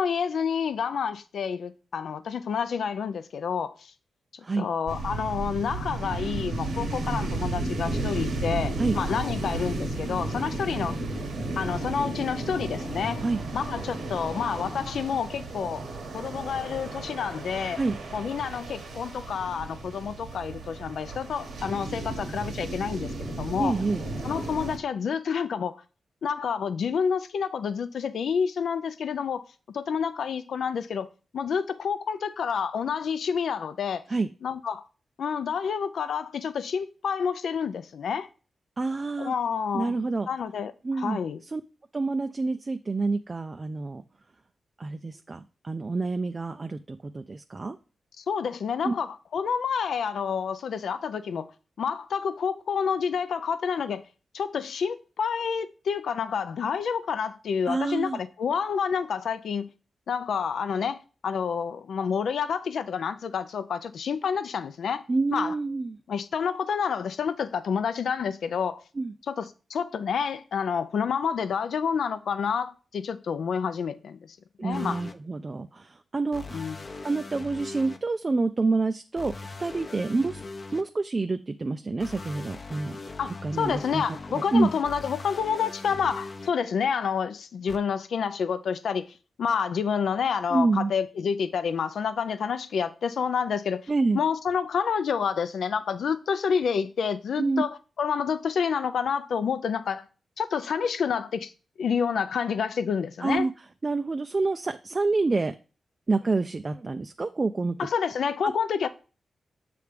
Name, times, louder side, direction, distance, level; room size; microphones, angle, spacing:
voice 1, 0.0-3.7 4.6-11.0 11.6-13.2 13.5-15.8 16.1-17.8 18.1-23.8 24.2-25.8 26.2-29.4 29.7-31.1 31.3-34.0 34.4-34.8 35.2-38.3 39.2-39.9 40.3-40.7 41.0-41.4 48.2-51.5 51.8-54.0 54.3-59.6 60.1-61.0 61.2-65.0 65.3-65.5 66.1-68.8 69.3-74.2 74.6-75.0 76.5-76.8 83.2-89.0 89.4-93.8 94.1-100.0 100.4-101.5 101.8-103.5 107.8-108.9, left 6 dB, 80° left, 0.5 m, -28 dB
sound 1, 4.9-24.8, right 2 dB, 90° right, 1.5 m, -33 dB
voice 2, 23.6-24.0 34.1-34.3 38.8-39.3 39.7-40.3 40.8-41.2 41.5-41.6 41.9-44.0 44.8-47.8 48.8-48.9 57.7-58.2 65.1-66.0 69.0-69.1 74.6-76.7 77.0-80.4 80.7-83.0 83.4-84.7 90.5-90.9 93.9-94.2 97.4-97.6 103.2-103.5 103.8-105.5 106.1-107.9 108.4-108.5, right 3 dB, 35° right, 0.3 m, -27 dB
sound 2, 74.7-75.1 76.3-78.0 79.2-80.8 82.0-86.5 87.7-87.8, left 3 dB, 40° left, 0.7 m, -40 dB
6.9 x 3.3 x 5.0 m
wide cardioid pair, 95°, 0 cm